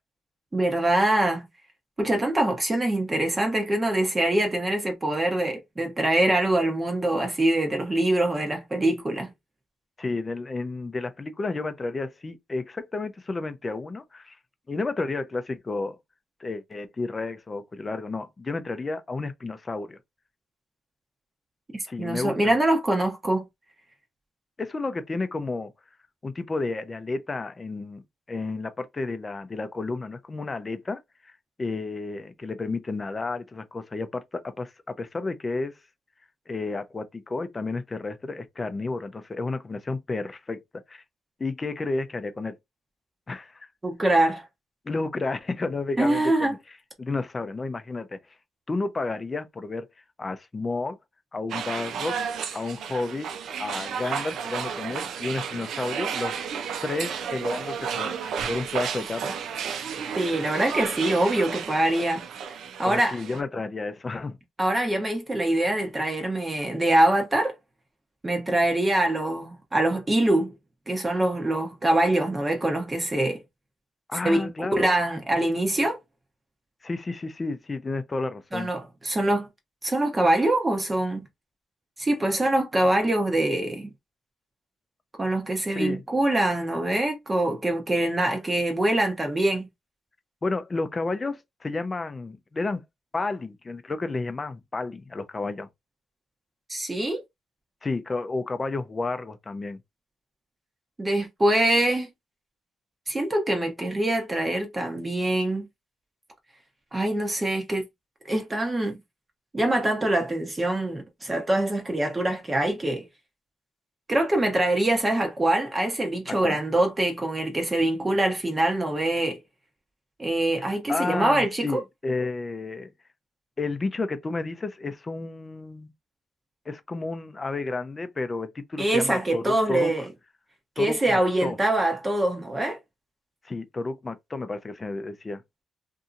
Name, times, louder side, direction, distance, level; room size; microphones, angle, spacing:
voice 1, 0.5-1.5 2.0-9.3 21.7-23.5 43.8-44.5 46.0-46.5 60.1-62.2 62.8-63.2 64.6-67.5 68.2-70.5 70.9-73.4 74.2-74.5 74.8-76.0 78.5-79.5 79.8-81.2 82.0-83.9 85.2-89.7 96.7-97.2 101.0-102.1 103.1-105.7 106.9-107.8 108.2-109.0 109.5-113.0 114.1-119.4 120.2-121.8 128.8-130.1 130.8-132.8, right 1 dB, 20° right, 0.9 m, -24 dB
voice 2, 10.0-14.4 14.7-16.0 16.4-20.0 21.9-22.6 24.6-25.7 26.2-28.0 28.3-31.3 31.6-35.8 36.5-40.6 40.9-41.0 41.4-42.6 43.3-43.7 44.8-46.6 47.0-48.2 48.7-49.9 50.2-51.0 51.3-52.2 52.5-53.3 53.6-56.3 56.8-58.2 58.5-59.4 62.8-64.4 74.1-75.0 76.8-78.7 85.7-86.0 90.4-92.8 93.1-95.7 97.8-99.8 116.3-116.6 120.6-122.9 123.6-125.9 126.7-130.1 130.8-131.6 133.4-135.4, left 3 dB, 25° left, 0.5 m, -31 dB
sound 1, 51.5-63.4, right 7 dB, 70° right, 0.4 m, -32 dB
2.7 x 2.6 x 2.4 m
cardioid pair, 90°, 0 cm